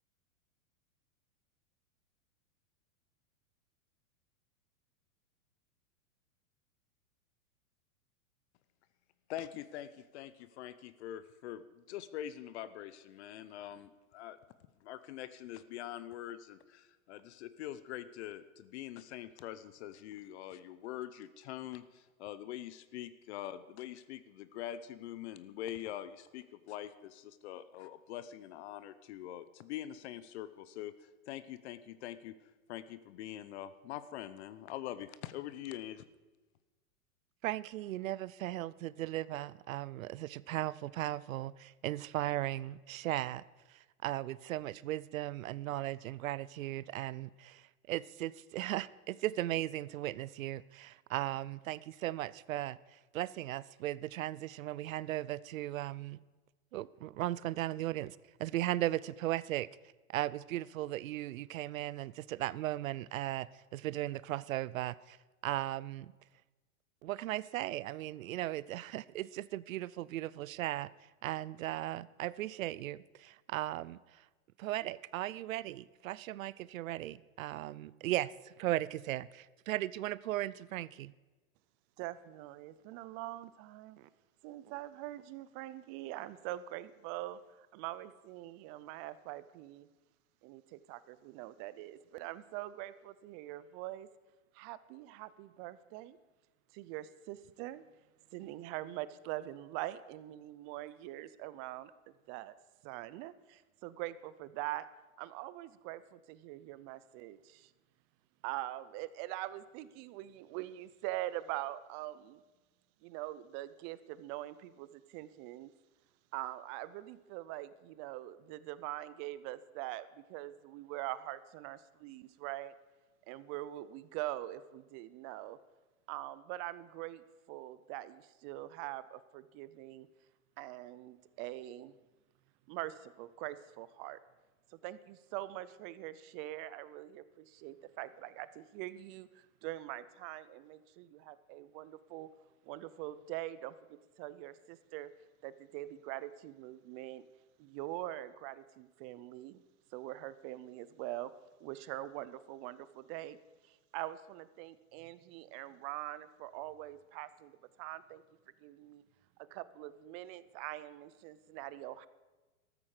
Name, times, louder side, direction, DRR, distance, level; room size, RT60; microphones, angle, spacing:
voice 1, 9.3-14.4 14.8-32.3 32.7-36.0, left 12 dB, 50° left, 15 dB, 0.8 m, -44 dB
voice 2, 37.4-43.4 43.7-56.2 56.7-59.7 60.1-65.2 65.4-66.1 67.0-70.9 71.2-74.2 74.6-81.1, right 15 dB, 70° right, 20 dB, 0.7 m, -37 dB
voice 3, 82.0-84.1 84.4-89.9 90.4-94.1 94.5-96.2 96.7-97.8 98.3-102.5 102.8-104.9 105.2-107.7 108.4-112.4 113.0-115.7 116.3-122.7 123.3-125.6 126.1-130.1 130.6-131.9 132.7-134.2 134.7-142.3 142.7-145.1 145.4-147.3 147.6-149.6 149.9-151.3 151.6-153.4 153.6-157.5 157.8-158.2 158.6-159.0 159.5-162.1, right 15 dB, 30° right, 16 dB, 0.5 m, -43 dB
13.5 x 13.5 x 5.0 m, 1.2 s
hypercardioid pair, 130°, 42 cm